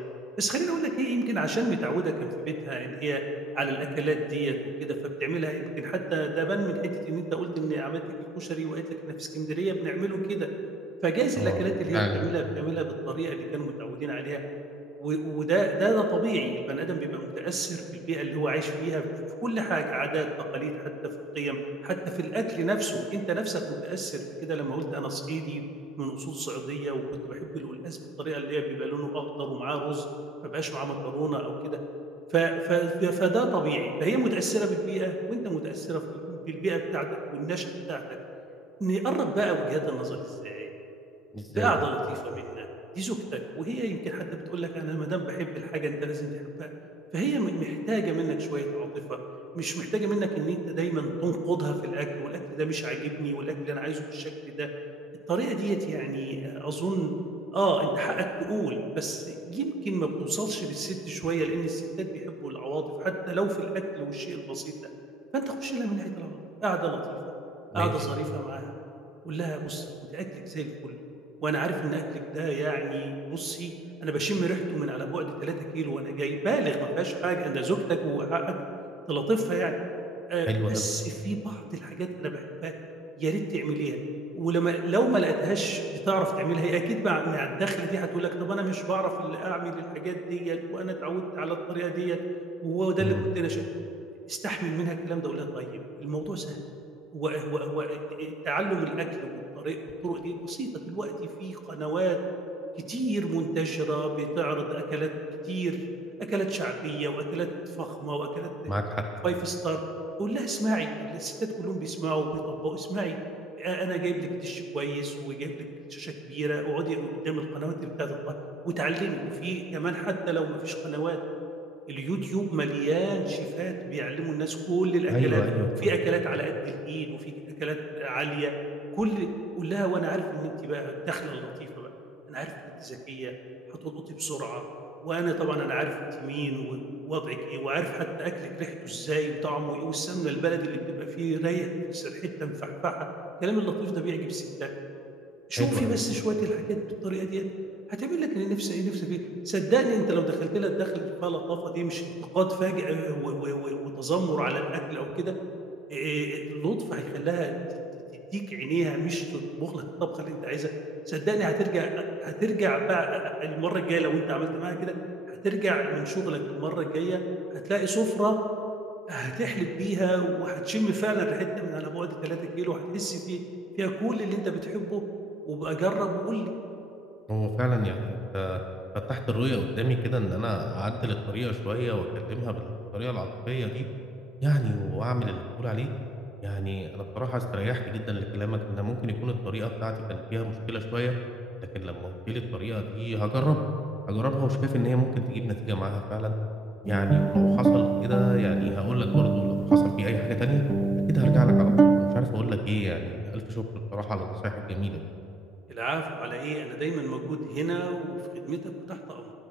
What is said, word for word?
بس خلّيني أقول لك إيه، يمكن عشان متعوّدة كان في بيتها إن هي على الأكلات ديّة وكده، فبتعملها يمكن حتى ده بان من حتّة إن أنت قُلت إن عملت لك الكشري وقالت لك إحنا في إسكندرية بنعمله كده، فجايز آه، الأكلات اللي هي فعلًا. بتعملها بتعملها بالطريقة اللي كانوا متعوّدين عليها، و وده ده ده طبيعي، البني آدم بيبقى متأثّر بالبيئة اللي هو عايش فيها في في كل حاجة، عادات، تقاليد، حتى في القِيَم، حتى في الأكل نَفْسه، أنت نَفْسك متأثّر بكده لمّا قُلت أنا صعيدي من أصول صعيدية وكنت باحب القلقاس بالطريقة اللي هي بيبقى لونه أخضر ومعاه رُز، ما يبقاش معاه مكرونة أو كده، ف ف فده طبيعي، فهي متأثّرة بالبيئة وأنت متأثّرة في بالبيئة بتاعتك والنشأة بتاعتك. نقرّب بقى وجهات النظر إزاي؟ إزاي بقى؟ بقعدة لطيفة منّك، دي زوجتك وهي يمكن حتى بتقول لك أنا ما دام باحب الحاجة أنت لازم تحبها، فهي م محتاجة منّك شوية عاطفة، مش محتاجة منّك إن أنت دايمًا تنقدها في الأكل والأكل ده مش عاجبني والأكل أنا عايزه بالشكل ده، الطريقة ديّة يعني أظن آه، أنت حقك تقول، بس يمكن ما بتوصلش للست شوية لإن الستات بيحبّوا العواطف حتى لو في الأكل والشيء البسيط ده، فأنت خُش لها من ناحية العواطف، قعدة لطيفة، قعدة ماشي. ظريفة معاها، قُل لها بُصّي أنتِ أكلِك زي الفل. وأنا عارف إن أكلِك ده يعني بُصّي، أنا باشم ريحته من على بُعد ثلاثة كيلو وأنا جاي، بالغ ما فيهاش حاجة، ده زوجتك وحقك تلاطفها يعني، آآ حلو أوي. بس في بعض الحاجات أنا باحبها يا ريت تعمليها، ولما لو ما لقيتهاش بتعرف تعملها، هي أكيد مع مع الدخلة دي هتقول لك طَب أنا مش باعرف ال أعمل الحاجات ديّة وأنا اتعودت على الطريقة ديّة وهو ده اللي إمم. كنت أنا شا استحمل منها الكلام ده، قُل لها طيب الموضوع سهل، هو هو هو آآ تعلُّم الأكل بالطريق بالطرق دي بسيطة، دلوقتي في قنوات كتير منتشرة بتعرض أكلات كتير، أكلات شعبية وأكلات فخمة وأكلات معاك حق. five star قُل لها اسمعي، الستات كلّهم بيسمعوا وبيطبّقوا، اسمعي أ أنا جايب لِك دِش كويس وجايب لِك شاشة كبيرة، اقعدي قدّام القنوات اللي بتاعة الطهي واتعلّمي، وفي كمان حتى لو ما فيش قنوات اليوتيوب مليان شيفات بيعلّموا الناس كل الأكلات، أيوه، أيوه. في أكلات على قد الإيد وفي أكلات عالية، كل قُل لها وأنا عارف إن أنتِ بقى الدخلة اللطيفة بقى، أنا عارف إن أنتِ ذكية، هتلقطي بسرعة، وأنا طبعًا أنا عارف أنتِ مين و ووضعِك إيه، وعارف حتى أكلِك ريحته إزاي وطعمه إيه، والسمنة البلدي اللي بتبقى فيه رايق س حتة مفحفحة، الكلام اللطيف ده بيعجب الستات. حلو شوفي أوي. بس شوية الحاجات بالطريقة ديّة، هتعمل لك اللي نفس نفسك فيه، صدّقني أنت لو دخلت لها الدخلة اللي فيها لطافة دي مش انتقاد فاجئ و و و وتذمُّر على الأكل أو كده، آآ اللطف هيخلّيها ت ت تدّيك عينيها مش تطبخ لك الطبخة اللي أنت عايزها، صدّقني هترجع هترجع بقى المرّة الجاية لو أنت عملت معاها كده، هترجع من شغلك المرّة الجاية هتلاقي سُفرة هتحلِب بيها وهتشم فعلًا ريحتها من على بُعد ثلاثة كيلو، هتحس في فيها كل اللي أنت بتحبه، وابقى جرّب وقُل لي. هو فعلًا يعني أنت فتّحت الرؤية قدّامي كده إن أنا أعدّل الطريقة شوية وأكلمها بالطريقة العاطفية دي، يعني وأعمل اللي بتقول عليه. يعني أنا بصراحة استريحت جدًا لكلامك، إن ممكن يكون الطريقة بتاعتي كان فيها مشكلة شوية، لكن لمّا قُلت لي الطريقة دي هاجرّبها، هاجرّبها وشايف إن هي ممكن تجيب نتيجة معاها فعلًا. يعني ولو حصل كده يعني هاقول لك برضه لو حصل في أي حاجة تانية أكيد هارجع لك على طول، أنا مش عارف أقول لك إيه يعني، ألف شكر بصراحة على النصايح الجميلة دي. العفو على إيه، أنا دايمًا موجود هنا وفي خدمتك وتحت أمرك.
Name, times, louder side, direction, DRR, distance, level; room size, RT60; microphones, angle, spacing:
voice 1, 0.4-3.2 3.5-8.0 8.3-10.5 11.0-14.4 15.0-19.1 19.4-25.6 26.0-30.0 30.4-31.8 32.3-38.0 38.8-40.7 41.5-42.7 42.9-46.3 46.6-46.7 47.1-49.2 49.5-54.7 55.3-57.1 57.5-64.7 65.3-67.2 67.7-68.7 69.2-69.9 70.1-71.0 71.4-73.7 74.0-78.6 79.1-79.7 80.3-82.7 83.2-84.0 84.3-92.2 92.6-93.6 94.3-95.7 96.0-96.6 97.1-101.1 101.4-102.2 102.9-105.1 105.4-105.8 106.2-107.5 107.8-108.5 109.2-109.8 110.2-113.2 113.6-118.3 118.6-121.2 121.9-125.4 125.8-127.2 127.6-128.5 128.9-131.9 132.3-132.5 132.8-133.3 133.7-134.6 135.0-135.9 136.2-143.1 143.4-144.7 145.5-147.5 147.9-155.3 155.9-157.6 158.3-160.7 161.1-165.0 165.3-167.2 167.5-168.4 169.1-173.4 173.8-175.1 175.4-176.5 205.7-208.2 208.4-209.3, right 2 dB, 40° right, 5 dB, 1.6 m, -29 dB
voice 2, 11.9-12.2 41.3-41.7 67.7-67.9 80.5-80.8 93.0-93.2 108.7-109.0 125.1-125.7 145.6-146.0 177.3-178.6 179.1-183.8 184.4-185.9 186.4-191.1 191.7-193.6 194.1-196.3 196.8-200.6 201.1-203.6 203.9-205.1, equal, ahead, 3 dB, 1.1 m, -29 dB
sound 1, 196.9-202.2, right 4 dB, 25° right, 0.4 m, -23 dB
10.5 x 9.5 x 6.1 m, 2.8 s
hypercardioid pair, 80°, 0 cm